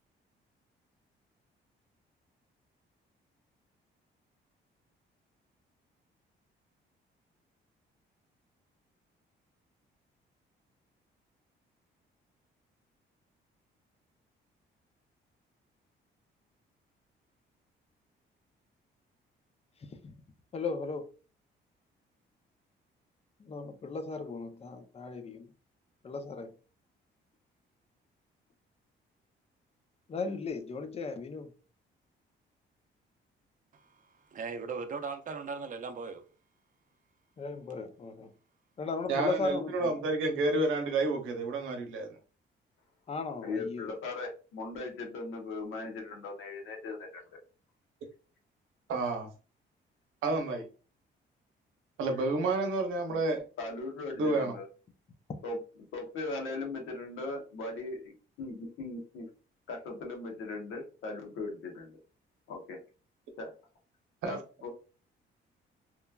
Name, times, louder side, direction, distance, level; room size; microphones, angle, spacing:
voice 1, 19.8-20.1 20.5-21.1 23.4-25.5 26.0-26.5 30.1-31.5 37.4-38.3 38.8-40.0 43.1-43.9 55.3-55.4, left 3 dB, 30° left, 0.5 m, -36 dB
voice 2, 33.7-36.2, right 5 dB, 40° right, 0.5 m, -39 dB
voice 3, 39.1-42.1 48.9-49.3 50.2-50.7 52.0-53.4 54.2-54.6 64.2-64.4, right 2 dB, 90° right, 0.8 m, -30 dB
voice 4, 43.4-47.4 53.1-53.2 53.6-54.7 55.4-55.6 55.9-58.1 58.4-59.3 59.7-62.0 62.5-62.8 63.4-63.5 64.2-64.7, left 3 dB, 85° left, 0.9 m, -39 dB
3.0 x 2.2 x 2.2 m
cardioid pair, 90°, 20 cm